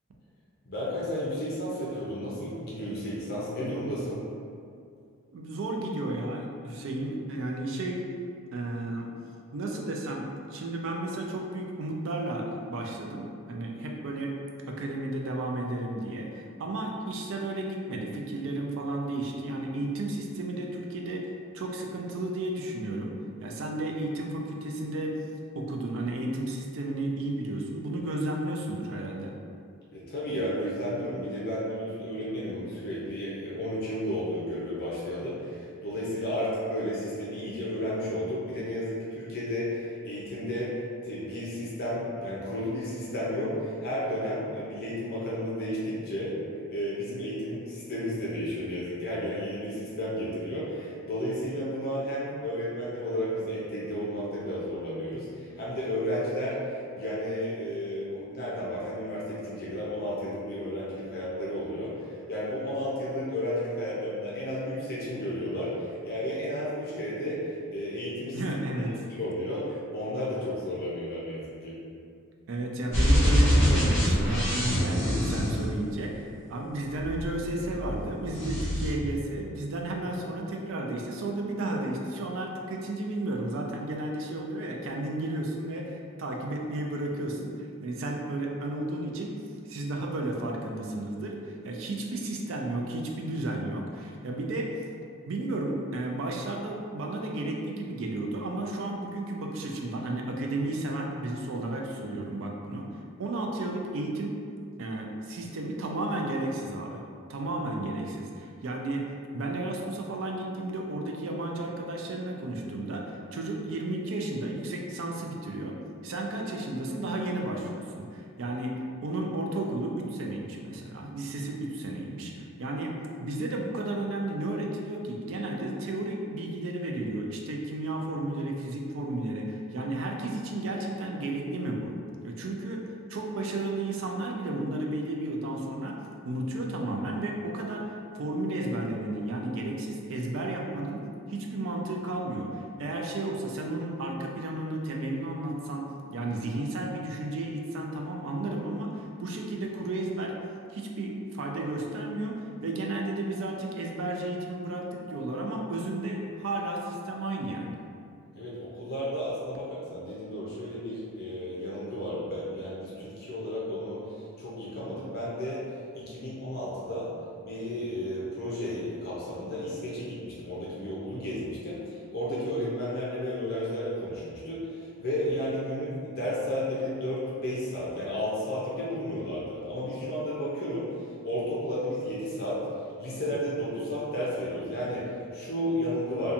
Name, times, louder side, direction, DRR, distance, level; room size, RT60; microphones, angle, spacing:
voice 1, 0.6-4.2 29.9-46.4 46.7-68.4 68.8-68.9 69.2-71.8 158.3-165.6 165.9-167.1 167.4-180.9 181.2-182.6 183.0-186.3, equal, 45° left, -7 dB, 0.5 m, -33 dB
voice 2, 5.3-8.1 8.5-9.1 9.5-14.3 14.7-21.3 21.5-25.2 25.5-29.3 68.3-68.9 72.5-94.7 95.3-104.3 104.8-107.0 107.3-109.1 109.3-115.8 116.0-118.8 119.0-131.9 132.2-136.0 136.2-141.0 141.3-150.3 150.7-157.8, right 2 dB, 60° right, 0 dB, 0.4 m, -33 dB
sound 1, 72.9-76.2 76.9-78.0 78.3-78.9, equal, 15° left, 1.0 m, -25 dB
2.8 x 2.2 x 2.5 m, 2.3 s
head